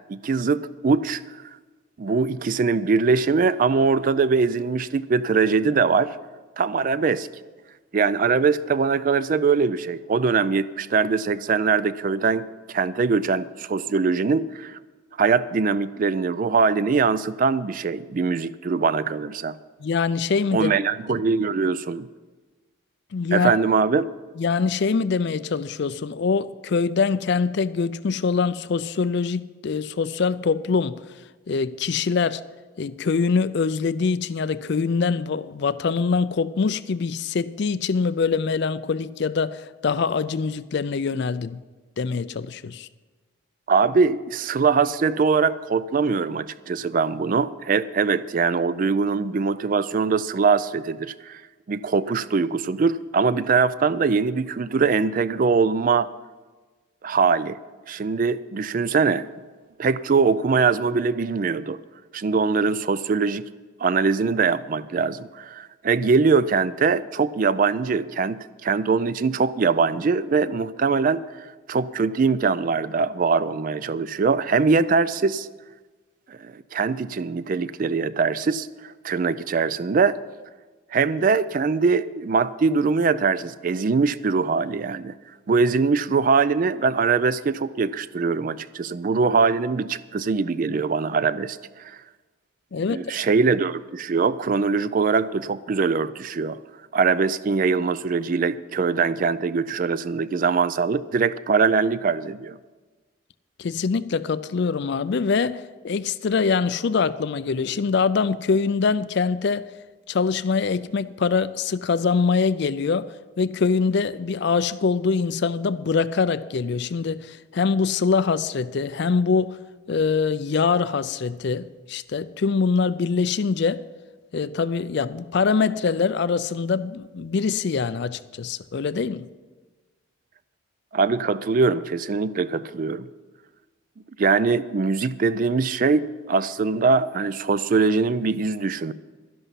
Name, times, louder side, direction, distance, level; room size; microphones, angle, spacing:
voice 1, 0.1-1.2 2.0-6.2 6.6-7.3 7.9-14.8 15.2-19.6 20.5-22.1 23.3-24.1 43.7-51.4 51.7-56.1 57.0-57.6 57.9-59.3 59.8-61.8 62.1-63.5 63.8-75.5 76.3-80.2 80.9-85.1 85.5-92.0 92.7-96.6 96.9-102.6 130.9-133.1 134.2-138.9, right 4 dB, 40° right, 0.3 m, -22 dB
voice 2, 19.8-20.7 21.1-21.2 23.1-23.5 24.4-31.0 31.5-32.4 32.8-41.6 42.0-42.9 92.7-93.3 103.6-109.6 110.1-113.1 113.4-119.6 119.9-123.8 124.3-129.3, left 5 dB, 55° left, 0.4 m, -24 dB
12.5 x 11.0 x 5.7 m
head